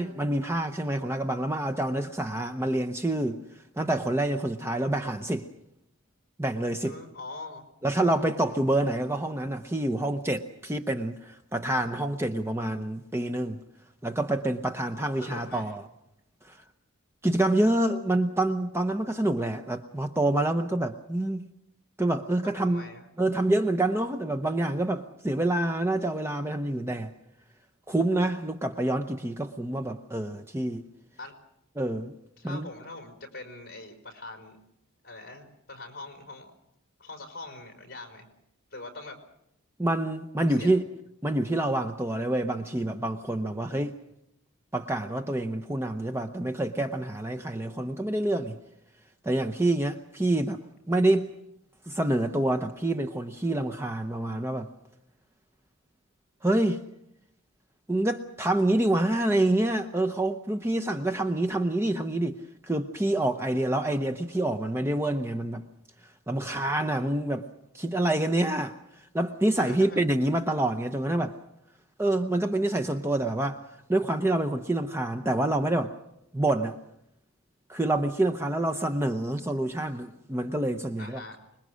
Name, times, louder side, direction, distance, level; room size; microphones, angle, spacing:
voice 1, 0.0-3.4 3.8-5.5 6.4-7.0 7.8-13.6 14.0-15.8 16.5-16.6 17.2-21.5 22.0-22.9 23.2-27.1 27.9-30.9 31.8-32.1 32.4-32.7 39.8-40.9 41.2-43.9 44.7-48.6 49.2-50.6 50.9-51.3 51.9-54.7 56.4-56.8 57.9-62.4 62.6-65.6 66.3-67.4 67.7-68.7 69.1-71.4 72.0-73.6 73.9-76.0 76.3-76.8 77.7-81.2, right 1 dB, 10° right, 0.8 m, -27 dB
voice 2, 6.8-7.6 8.0-8.2 15.2-15.7 22.4-23.1 31.2-31.3 32.4-34.6 35.0-36.5 37.0-38.3 38.7-39.2 40.4-40.8 66.5-67.0 69.6-70.0 81.0-81.4, left 2 dB, 45° left, 4.8 m, -43 dB
25.5 x 21.5 x 6.3 m
head